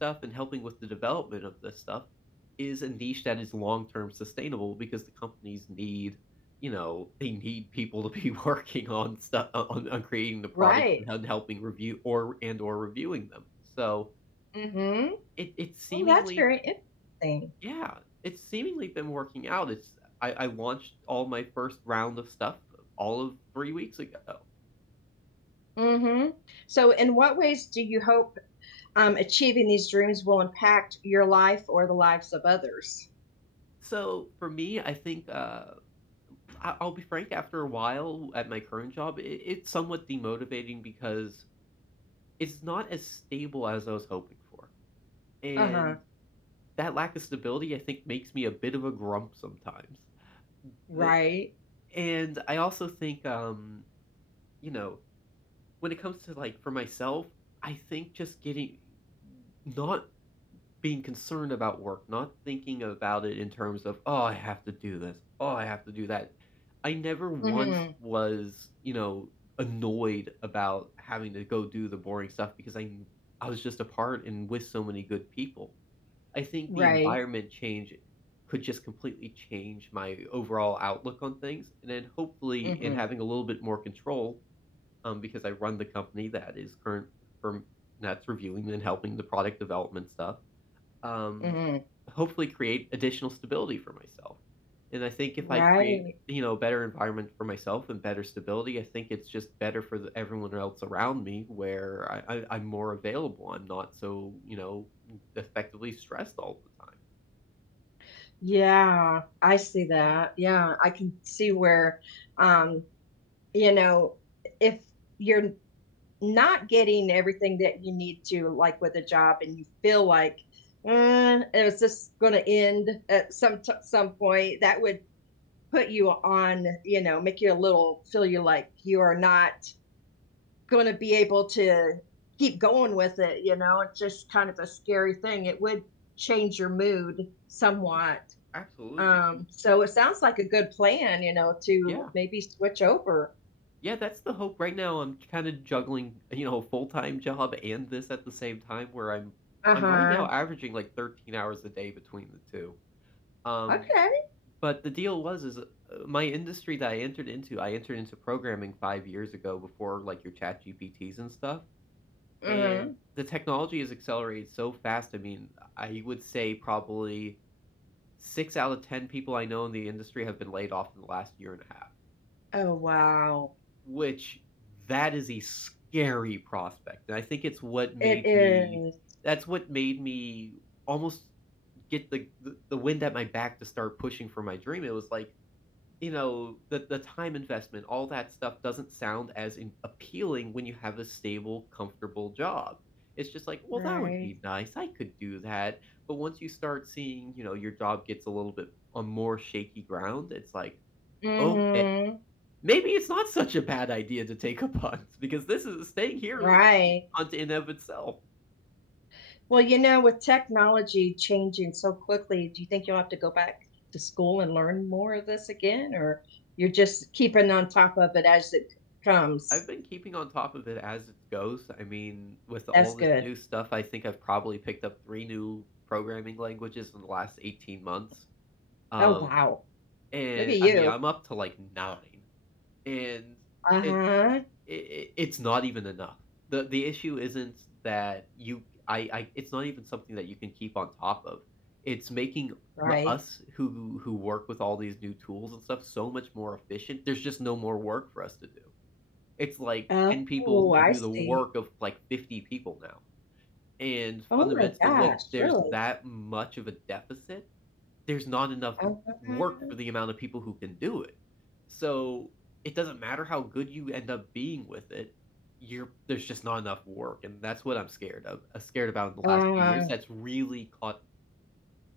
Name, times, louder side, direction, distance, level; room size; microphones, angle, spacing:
voice 1, 0.0-2.0 2.6-6.1 6.6-13.4 13.8-14.1 15.4-16.4 17.6-19.8 20.2-22.5 23.0-24.4 33.8-35.8 36.5-41.4 42.4-44.2 45.4-46.0 46.8-49.8 50.3-50.4 50.6-51.1 51.9-53.8 54.6-55.0 55.8-57.2 57.6-58.7 59.2-60.0 60.8-65.1 65.4-66.3 66.8-69.3 69.6-73.0 73.4-75.7 76.3-78.0 78.5-83.8 84.1-84.3 85.0-87.1 87.4-87.6 88.0-90.3 91.0-91.6 92.1-94.0 94.9-96.0 96.3-106.5 138.5-139.2 141.9-142.1 143.8-149.3 149.7-152.7 153.4-153.8 154.6-161.6 162.5-162.9 163.2-165.5 165.8-167.3 168.2-171.9 173.9-174.4 174.9-178.8 179.2-180.6 180.9-181.2 181.9-185.3 186.0-189.7 190.0-192.7 193.2-195.8 196.1-198.7 198.9-200.7 201.4-201.8 202.6-206.6 207.1-208.1 219.5-225.6 225.9-228.1 228.9-229.3 230.1-232.2 232.9-233.4 233.8-233.9 234.7-236.1 236.5-237.5 237.8-238.6 238.9-241.4 241.8-242.6 242.8-248.4 249.4-250.6 250.9-253.0 253.8-257.4 258.1-258.8 259.2-261.1 261.7-262.3 262.6-265.1 265.6-270.9, left 1 dB, 5° left, 0.6 m, -34 dB
voice 2, 10.6-11.0 14.5-15.2 15.9-16.7 17.2-17.5 25.8-26.3 26.7-28.3 29.0-33.0 45.6-46.0 50.9-51.5 67.4-67.9 76.7-77.2 82.6-83.0 91.4-91.8 95.5-96.1 108.2-112.8 113.5-114.1 114.6-114.8 115.2-115.5 116.2-120.3 120.8-121.9 122.2-125.0 125.7-129.5 130.7-132.0 132.4-135.8 136.2-137.3 137.6-138.2 139.0-143.3 149.6-150.3 153.7-154.2 162.4-162.9 172.5-173.5 178.0-178.9 193.8-194.3 201.2-202.1 206.4-207.0 209.2-213.5 213.9-216.2 216.6-218.6 219.0-219.4 222.7-223.2 229.0-229.6 230.4-230.9 233.6-234.4 242.8-243.1 249.9-250.1 250.4-251.4 254.3-255.8 258.8-259.7 269.2-269.9, left 4 dB, 55° left, 0.5 m, -23 dB
10.0 x 3.5 x 3.4 m
head